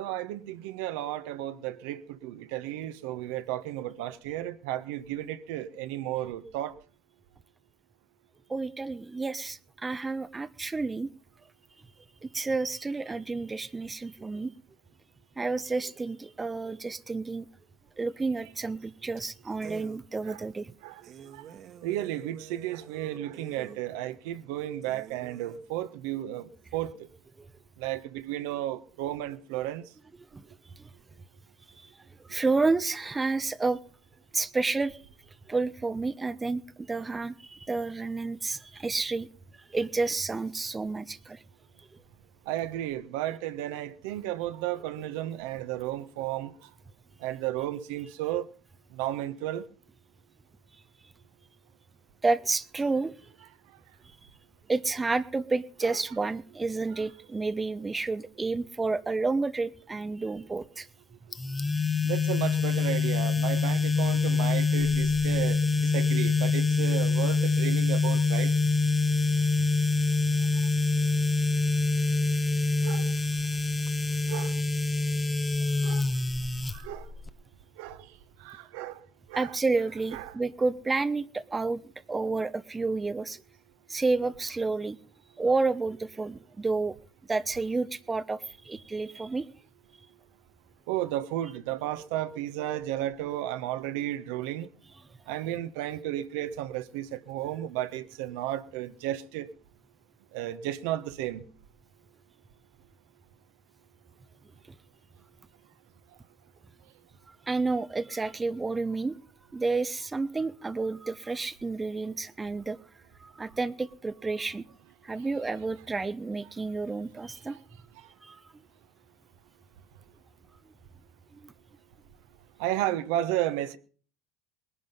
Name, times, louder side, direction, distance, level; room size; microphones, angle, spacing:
voice 1, 0.0-6.7 20.3-20.4 20.8-20.9 21.8-27.1 27.8-29.8 42.5-46.5 47.2-48.5 49.0-49.6 55.8-56.0 62.0-68.5 72.8-73.1 74.3-74.5 75.8-76.0 76.7-77.0 77.8-78.0 78.4-79.0 79.3-79.6 80.1-80.4 90.9-94.7 95.3-99.5 100.3-101.4 122.6-123.8, right 13 dB, 70° right, 1.2 m, -33 dB
voice 2, 8.5-11.1 12.2-14.5 15.4-17.5 18.0-20.7 27.4-27.5 30.3-30.4 32.3-33.8 34.3-35.0 35.5-39.3 39.7-41.4 52.2-53.1 54.7-60.9 79.3-81.8 82.1-83.4 83.9-85.0 85.4-86.9 87.3-89.4 107.5-109.2 109.5-112.8 113.2-114.6 115.0-117.6 118.2-118.4 121.4-121.5, right 3 dB, 20° right, 0.8 m, -30 dB
sound 1, 18.5-18.9 19.2-19.3 19.6-20.0 20.5-20.6 21.0-23.8 24.3-24.4 24.8-25.6, right 8 dB, 45° right, 1.6 m, -46 dB
sound 2, 61.3-77.3, left 3 dB, 15° left, 1.1 m, -25 dB
20.5 x 11.5 x 5.5 m
hypercardioid pair, 80°, 0 cm